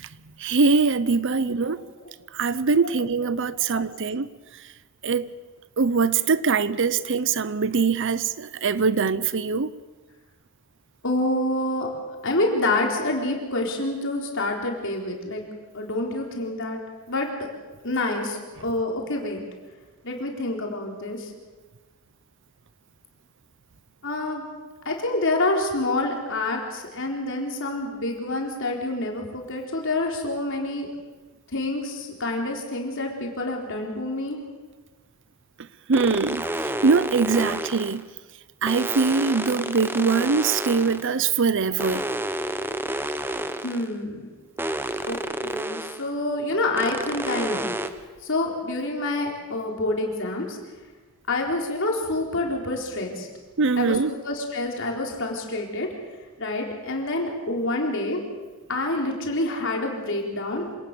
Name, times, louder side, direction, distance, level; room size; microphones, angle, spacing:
voice 1, 0.4-1.8 2.3-4.3 5.0-5.3 5.8-9.7 35.9-36.5 36.8-38.0 38.6-42.0 53.6-54.1, right 4 dB, 55° right, 0.7 m, -22 dB
voice 2, 1.3-2.1 3.7-3.9 11.0-11.9 12.2-15.4 15.7-16.8 17.1-17.3 17.8-19.4 20.0-21.3 24.0-24.4 24.9-30.9 31.5-34.4 43.6-44.3 45.1-47.6 48.2-50.6 51.3-53.3 53.8-55.9 56.4-58.2 58.7-60.8, left 2 dB, 60° left, 4.2 m, -27 dB
sound 1, 35.9-38.0 38.7-41.2 41.8-43.9 44.6-46.1 46.8-47.9, right 1 dB, 10° right, 0.9 m, -30 dB
26.5 x 18.5 x 6.9 m
head